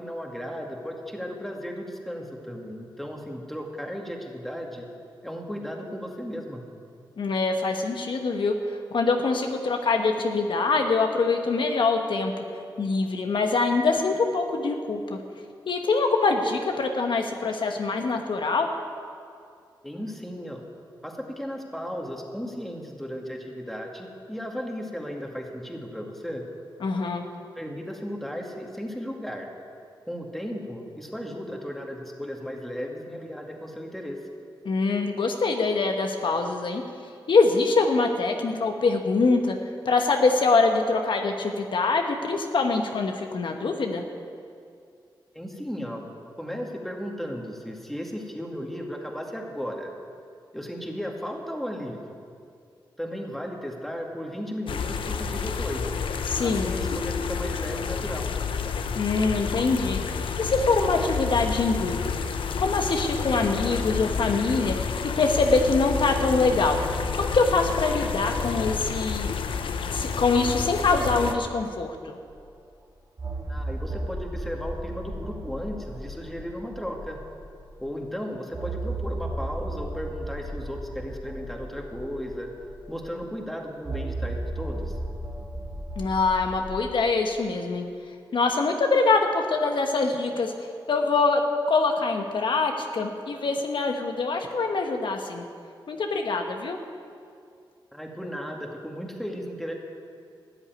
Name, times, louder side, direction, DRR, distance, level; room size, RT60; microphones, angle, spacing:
voice 1, 0.0-4.9 5.2-6.6 19.8-20.6 21.0-26.5 27.6-29.5 30.1-34.2 45.3-46.0 46.4-49.9 50.5-52.1 53.0-55.9 56.4-58.4 73.5-77.2 77.8-82.5 82.9-84.9 97.9-99.7, equal, 5° left, 1 dB, 2.2 m, -35 dB
voice 2, 7.2-8.6 8.9-12.3 12.8-15.2 15.7-18.7 26.8-27.2 34.6-36.8 37.3-39.6 39.8-44.0 56.2-56.7 58.9-60.0 60.4-62.2 62.6-64.8 65.2-66.8 67.1-69.3 69.9-72.1 86.0-87.8 88.3-90.5 90.9-91.4 91.7-95.4 95.9-96.8, left 3 dB, 70° left, 4 dB, 1.1 m, -24 dB
sound 1, 54.7-71.4, left 6 dB, 85° left, 0.7 m, -29 dB
sound 2, 72.3-72.4 73.2-77.7 78.5-83.2 83.8-86.9, right 1 dB, 40° right, 2.5 m, -35 dB
13.5 x 7.2 x 9.6 m, 2.4 s
cardioid pair, 55°, 9 cm